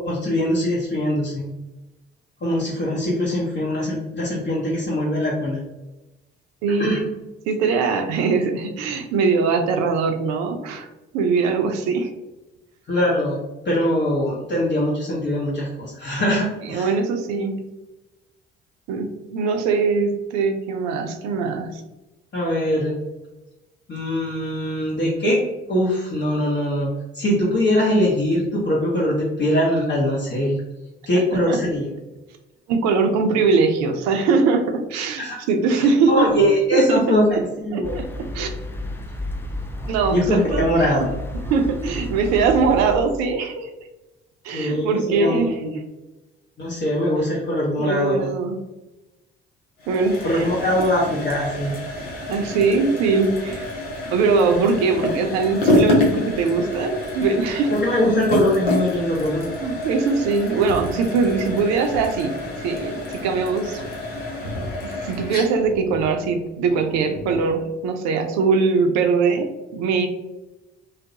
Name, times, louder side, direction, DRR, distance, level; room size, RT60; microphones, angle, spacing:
voice 1, 0.0-1.5 2.4-5.6 6.8-7.0 12.9-13.4 13.6-16.9 22.3-23.0 23.9-25.4 25.7-26.9 27.1-30.5 31.1-31.9 35.2-35.4 36.1-38.0 40.1-41.1 44.5-45.8 46.6-48.3 50.2-51.7 57.7-59.5, left 1 dB, 40° left, -6 dB, 0.7 m, -22 dB
voice 2, 6.6-7.1 7.5-10.9 11.1-12.1 16.6-17.6 18.9-21.8 31.2-31.6 32.7-36.3 36.7-37.4 37.7-38.5 39.9-41.1 41.5-43.7 44.4-45.6 47.8-48.6 49.9-50.5 52.3-53.7 54.1-57.7 59.6-63.8 65.0-70.1, right 4 dB, 65° right, 6 dB, 0.5 m, -21 dB
sound 1, 37.8-43.0, left 1 dB, 10° left, 0.3 m, -31 dB
sound 2, 49.8-67.5, left 1 dB, 85° left, 0.6 m, -27 dB
2.3 x 2.0 x 2.7 m, 1.0 s
hypercardioid pair, 45°, 29 cm